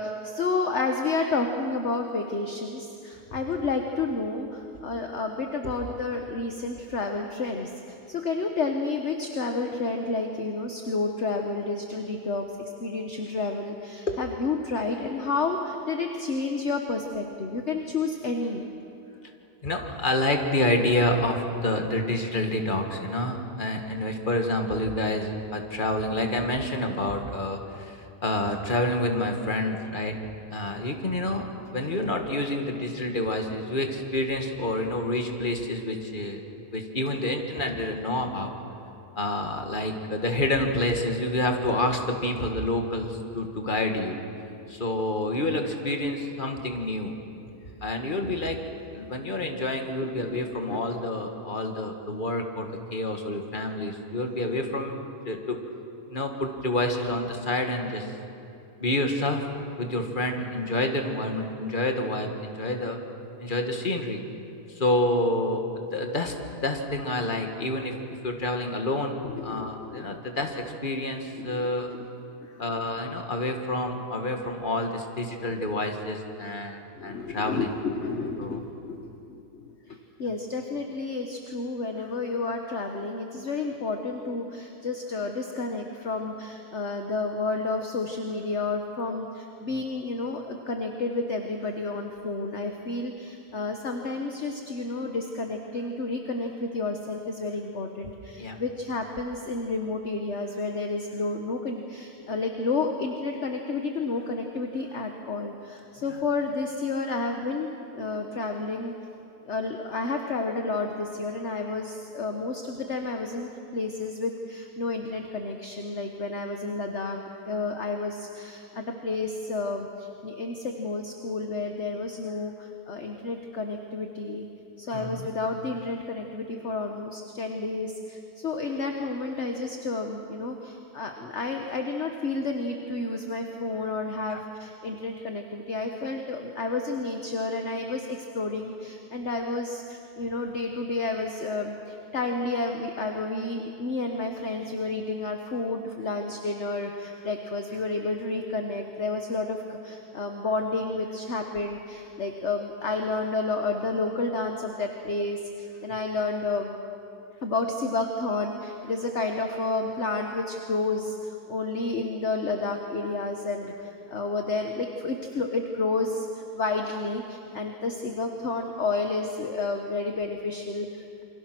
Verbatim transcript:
So, as we are talking about vacations, I would like to know uh, a bit about the recent travel trends. So, can you tell me which travel trend, like you know, slow travel, digital detox, experiential travel, have you tried, and how did it change your perspective? You can choose any. You know, I like the idea of the, the digital detox, you know, and in which, for example, you guys are traveling, like I mentioned about uh, uh, traveling with my friends, right? Uh, you can, you know, when you're not using the digital devices, you experience or, you know, reach places which, uh, which even the internet didn't know about. Uh, like uh, the hidden places, you have to ask the people, the locals, to, to guide you. So you will experience something new, and you'll be like, when you're enjoying, you'll be away from all the all the the work or the chaos or your families. You'll be away from the, to you know put devices on the side and just be yourself with your friend, enjoy the environment, enjoy the vibe, enjoy the enjoy the scenery. So th- that's that's thing I like. Even if, if you're traveling alone, uh you know th- that's experience, uh, uh, you know away from away from all these digital devices and and traveling. So Yes, definitely it's true. Whenever you are traveling, it is very important to just uh, disconnect from uh, the world of social media or from being, you know, connected with everybody on phone. I feel uh, sometimes just, you know, disconnecting to reconnect with yourself is very important, yeah. which happens in remote areas where there is low, no, con- uh, like low internet connectivity to no connectivity at all. So Yeah. for this year, I have been uh, traveling uh, l- I have traveled a lot this year, and I was uh, most of the time I was in places with no internet connection. Like when I was in Ladakh, uh, I was at a place uh, ne- in Segmol school where there was no uh, internet connectivity. So I was Mhm. without the internet connectivity for almost ten days. So in that moment, I just um, you know uh, I I did not feel the need to use my phone or have internet connectivity. I felt um, I was in nature and I was exploring, and I was, you know, day to day I was um, timely I, we, I we me and my friends, we were eating our food, lunch, dinner, breakfast. We were able to reconnect. There was a lot of c- um, bonding which happened. Like um, I learned a lot the local dance of that place. Then I learned um, about Sibakthorn. It is a kind of a plant which grows only in the Ladakh areas, and uh, over there, like it flo- it grows widely, and the Sibakthorn oil is uh, very beneficial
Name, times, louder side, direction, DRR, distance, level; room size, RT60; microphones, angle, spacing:
voice 1, 0.0-18.6 50.1-50.3 50.7-51.0 69.4-70.2 71.4-71.7 72.4-72.6 76.9-108.9 109.5-124.5 124.8-156.7 157.4-171.2, left 3 dB, 45° left, 4 dB, 1.5 m, -30 dB
voice 2, 19.6-30.2 30.5-36.4 36.7-38.5 39.2-44.2 44.7-47.1 47.8-55.0 55.3-55.6 56.1-58.1 58.8-59.4 59.8-63.0 63.4-64.2 64.7-67.9 68.2-69.2 69.4-71.9 72.6-77.7 78.4-78.6 98.4-98.6 124.9-125.3 134.3-134.4, left 1 dB, 30° left, 4 dB, 2.0 m, -28 dB
28.5 x 24.0 x 6.2 m, 2.8 s
omnidirectional pair, 1.7 m